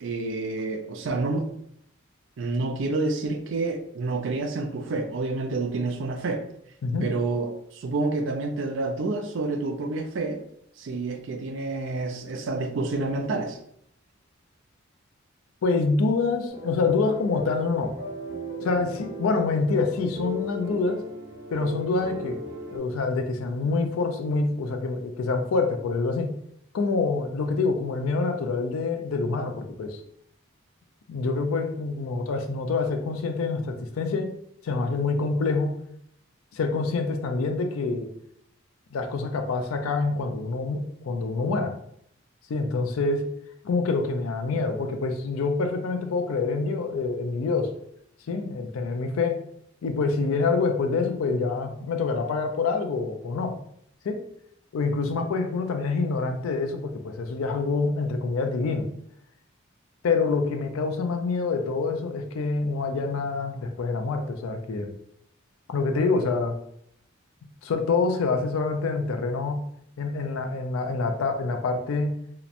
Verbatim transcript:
eh, o sea, no, no quiero decir que no creas en tu fe, obviamente tú tienes una fe, Ujú. pero supongo que también tendrás dudas sobre tu propia fe si es que tienes esas discusiones mentales. Pues dudas, o sea, dudas como tal no. O sea, sí, bueno, mentira, sí, son unas dudas, pero son dudas de que, o sea, de que sean muy, for- muy o sea, que, que sean fuertes, por decirlo así. Como lo que te digo, como el miedo natural de, del humano, porque pues yo creo que pues, nosotros, nosotros al ser conscientes de nuestra existencia, se nos hace muy complejo ser conscientes también de que las cosas capaz acaben cuando uno, cuando uno muera. Sí, entonces, como que lo que me da miedo, porque pues yo perfectamente puedo creer en Dios, eh, en mi Dios, ¿sí? En tener mi fe, y pues si viene algo después de eso, pues ya me tocará pagar por algo o no, ¿sí? O incluso más pues uno también es ignorante de eso, porque pues eso ya es algo, entre comillas, divino. Pero lo que me causa más miedo de todo eso es que no haya nada después de la muerte, o sea, que lo que te digo, o sea, so- todo se basa solamente en el terreno, en, en la, en la, en la, ta- en la parte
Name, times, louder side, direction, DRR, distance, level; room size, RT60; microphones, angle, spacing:
voice 1, 0.0-1.5 2.4-6.4 7.0-10.4 10.8-13.6, right 3 dB, 65° right, 5 dB, 0.4 m, -28 dB
voice 2, 15.6-17.9 18.6-21.0 21.5-22.4 22.7-26.3 26.7-30.0 31.1-34.3 34.6-35.8 36.5-38.1 38.9-41.7 42.5-43.3 43.6-47.7 48.3-49.4 49.8-53.6 54.0-54.2 54.7-58.9 60.0-64.9 65.7-66.6 67.6-69.6 70.0-72.2, left 4 dB, 90° left, 6 dB, 0.4 m, -26 dB
sound 1, 16.5-22.8, left 1 dB, 50° right, 1.3 m, -36 dB
2.9 x 2.0 x 2.4 m, 0.70 s
head